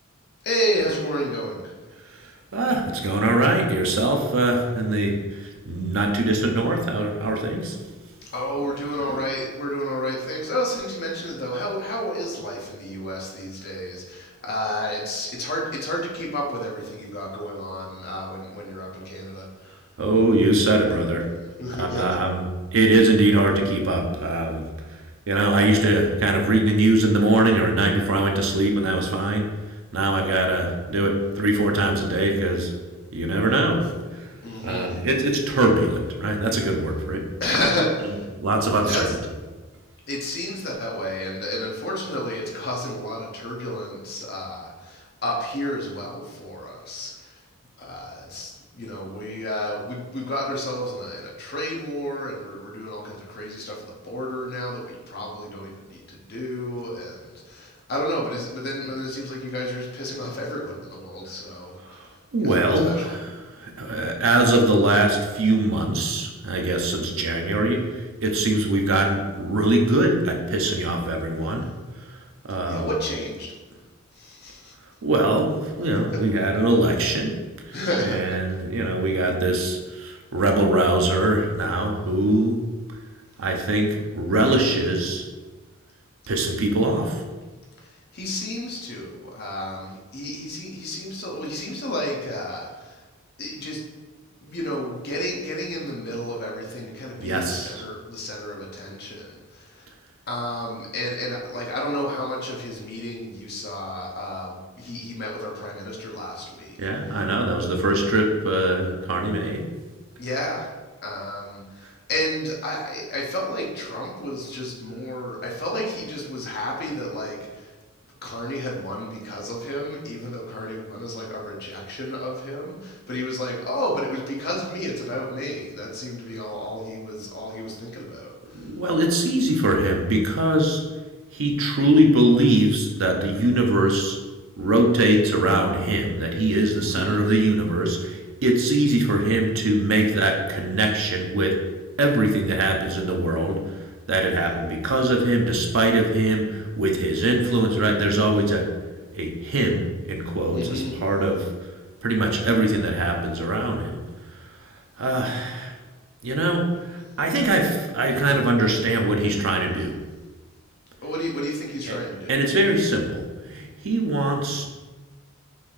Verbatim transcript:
Hey, how's your morning going? Uh, it's going all right. Yourself, uh, in the not too distant north, how, how are things? Oh, we're doing all right. We're doing all right. Thanks. Oh, since you mentioned it though, how how is life in the U S these days? Uh, it's it's hard it's hard to keep up with everything you've got going on uh, when when you're up in Canada. Oh, you said it, brother. Um, it is indeed hard to keep up. Um, you know, I used to kind of read the news in the morning or at night before I went to sleep, and that was fine. Now I've got to do it three, four times a day because you never know. Uh, it, it's turbulent, right? That's a good word for it. Lots of uncertainty. It seems that that way, and, and unfortunately, it's causing a lot of turbulence uh, up here as well for us. Uh, it's, you know, we, uh, we, we've got ourselves in a, in a trade war, and we're, we're doing all kinds of crazy stuff at the border now that we probably don't even need to do, and I don't know, but, it's, but then but it seems like you guys are just pissing off everyone in the world, so... Well, uh, as of the last few months, I guess since January, it seems we've gotten really good at pissing off everyone. Uh, yeah, what changed? Well, you know, we had an election, and, you know, we got this rebel rouser now who I think relishes pissing people off. He seems to. Um, he, he, he seems to. He seems to like uh, just you know getting getting in the middle of everything and kind of being yes. the center the center of attention. Um, and and like I don't know how much of his meeting you saw. Uh, he he met with our prime minister last week. Yeah, I know that was the first trip uh, Carney made. Yeah. Um, and I I felt like Trump was just more. I felt like he just was happy that like. Carney had won because of him, even though Carney won as like a rejection of him. But he was like, "Oh, but it was because of me. It's about me." That seemed to be all, all he was all he was thinking about. Well, it's easy for him because he truly believes that the universe rotates around him, that he is the center of the universe. It's easy for him to make that connection with everything that happens in the world, that it happened because of him, despite of him. With his influence, right? There's always a, a him, in quotes, as part of pretty much everything that happens around him. Uh, you know, I think I've, I kind of understand what he's trying to do. What do you, what do you think he's trying to do? And it's very simple. He wants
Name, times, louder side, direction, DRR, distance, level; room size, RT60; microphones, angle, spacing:
voice 1, 0.4-1.7 8.3-19.8 21.6-22.2 34.4-35.0 37.4-38.3 38.8-39.2 40.1-47.4 47.8-62.1 62.4-63.1 72.6-73.5 74.1-74.7 77.7-78.4 88.1-93.0 93.4-93.8 94.4-99.9 100.3-107.2 110.2-110.8 111.0-117.7 118.2-128.7 136.8-137.2 150.5-151.0 161.0-162.3, equal, 50° left, -1 dB, 0.8 m, -31 dB
voice 2, 2.1-7.8 20.0-21.3 21.8-22.4 22.7-24.7 24.9-25.0 25.3-29.5 29.9-32.7 33.1-34.4 34.6-37.2 38.4-39.1 62.3-63.2 63.5-71.7 72.1-72.2 72.5-72.9 75.0-77.3 77.7-77.8 78.0-82.6 83.4-85.2 86.3-87.2 97.2-97.8 106.8-109.6 128.5-130.8 131.3-134.2 134.6-141.6 142.0-143.8 144.1-148.7 149.1-149.8 150.1-151.5 152.0-154.0 154.3-154.5 155.0-155.8 156.2-159.9 162.3-164.7, right 1 dB, 70° right, 3 dB, 0.6 m, -22 dB
5.5 x 2.6 x 3.2 m, 1.3 s
head